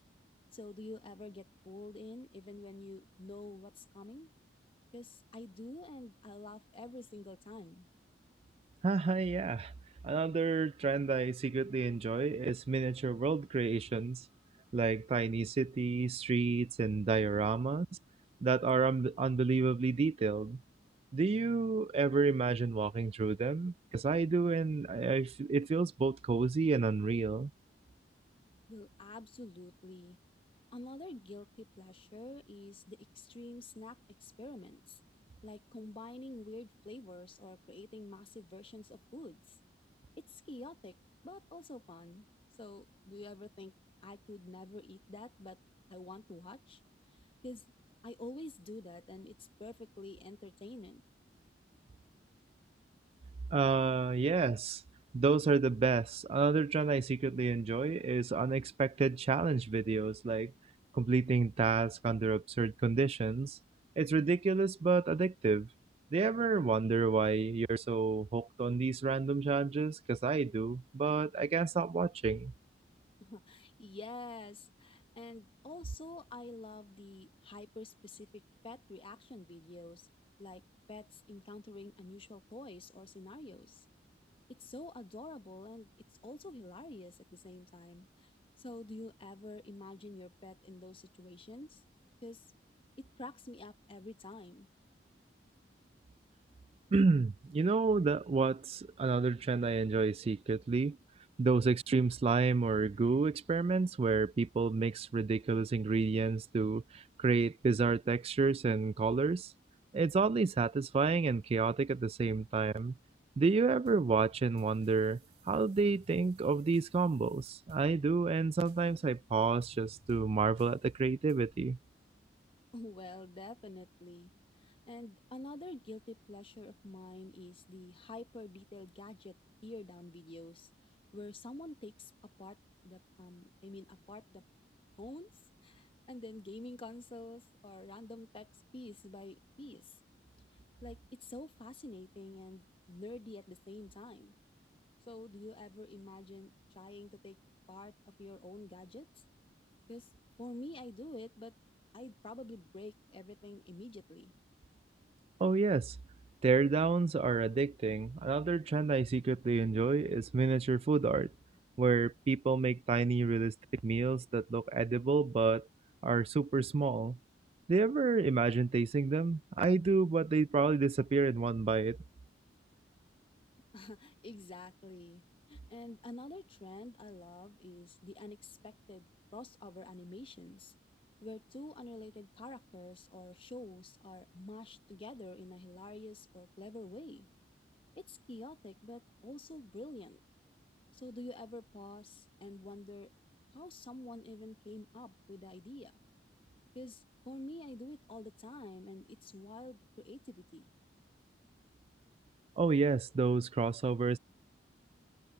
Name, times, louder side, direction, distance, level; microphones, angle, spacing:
voice 1, 0.5-4.3 4.9-7.9 28.7-30.2 30.7-35.0 35.4-39.6 40.2-41.0 41.2-42.2 42.6-43.7 44.0-45.6 45.9-46.8 47.4-47.6 48.0-51.0 73.2-80.1 80.4-80.6 80.9-83.8 84.5-85.9 86.2-88.3 88.6-91.8 92.2-92.5 93.0-94.7 122.7-124.3 124.6-130.7 131.1-132.1 132.4-132.6 132.8-134.4 135.0-135.3 135.6-140.0 140.8-144.3 145.1-147.4 147.7-149.1 149.9-150.1 150.4-151.5 151.9-154.3 173.7-175.2 175.5-180.7 181.2-187.3 188.0-190.2 190.9-193.1 193.5-195.9 196.7-200.7, left 2 dB, 30° left, 1.1 m, -49 dB
voice 2, 8.8-9.7 10.0-14.3 14.7-17.9 18.4-20.6 21.1-27.5 53.5-54.8 55.1-60.5 60.9-63.6 64.0-65.7 66.1-72.5 96.9-101.0 101.4-109.5 109.9-112.9 113.4-115.2 115.4-121.8 155.4-156.0 156.4-161.3 161.8-163.5 163.8-165.7 166.0-167.2 167.7-172.0 202.6-204.2, right 4 dB, 35° right, 0.3 m, -30 dB
sound 1, 10.3-21.8, right 8 dB, 15° right, 5.3 m, -80 dB
sound 2, 113.9-121.5, right 1 dB, 85° right, 3.0 m, -60 dB
head